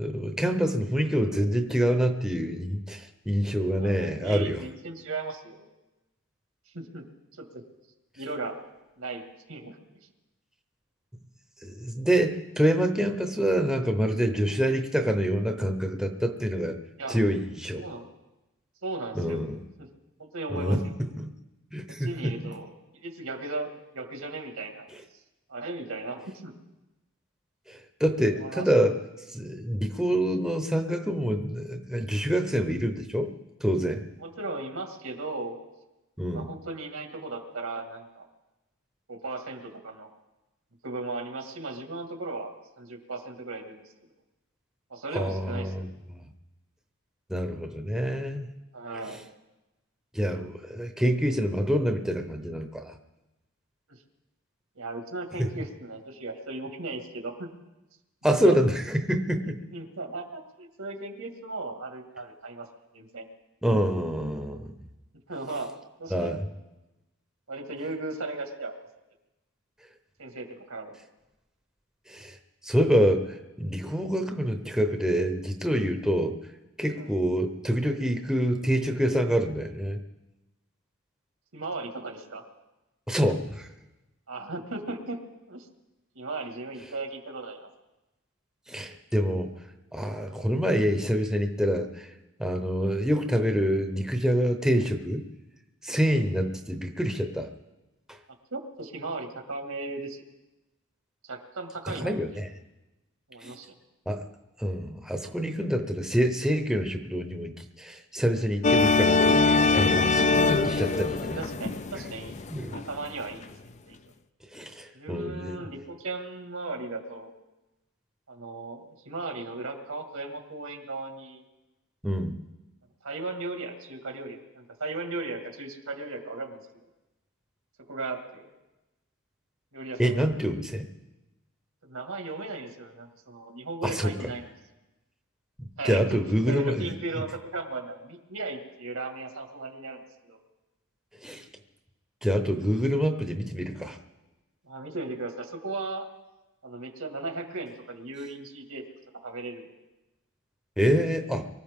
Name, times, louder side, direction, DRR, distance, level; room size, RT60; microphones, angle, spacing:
voice 1, 0.0-4.6 11.6-16.8 17.1-17.8 19.1-19.6 20.5-20.8 21.2-21.3 21.7-22.3 27.7-29.0 29.3-33.3 33.6-34.0 36.2-36.5 45.1-46.2 47.3-48.5 49.1-49.2 50.1-53.0 55.4-55.5 58.2-59.6 63.6-64.6 66.1-66.4 72.1-72.4 72.6-76.4 76.8-80.0 83.1-83.7 88.7-89.5 89.9-92.1 92.4-95.2 95.8-97.5 101.9-102.5 103.4-103.5 104.1-104.2 104.6-107.5 107.8-111.4 112.5-112.8 114.5-115.6 122.0-122.4 130.0-130.9 133.8-134.1 135.8-137.2 141.2-141.4 142.2-144.0 150.8-151.5, equal, ahead, 5 dB, 0.9 m, -26 dB
voice 2, 3.6-5.7 6.7-7.0 7.4-7.6 8.2-8.6 9.0-9.2 9.5-9.8 17.0-17.2 17.8-18.1 18.8-19.4 19.8-19.9 20.2-20.9 22.0-22.7 23.0-24.9 25.5-26.5 28.3-28.9 34.2-35.6 36.3-38.3 39.1-40.1 40.8-43.9 44.9-45.8 48.7-49.2 53.9-54.0 54.8-57.5 58.2-58.6 59.7-62.7 62.9-63.3 65.3-65.7 66.0-66.4 67.5-68.8 70.2-71.0 77.0-77.1 81.5-82.4 84.3-85.2 85.5-85.7 86.2-87.7 92.8-93.0 96.0-96.2 98.5-100.2 101.3-102.4 103.3-103.8 110.2-110.6 111.4-112.4 112.7-113.5 113.9-114.0 114.9-117.3 118.3-121.4 123.0-126.6 127.9-128.4 129.7-130.2 131.8-134.5 135.8-136.2 136.4-140.4 144.6-146.1 146.6-148.8 149.2-149.6, right 3 dB, 80° right, 3 dB, 2.1 m, -36 dB
sound 1, 108.6-113.1, left 3 dB, 35° left, 0.4 m, -23 dB
24.0 x 14.5 x 3.7 m, 1.0 s
head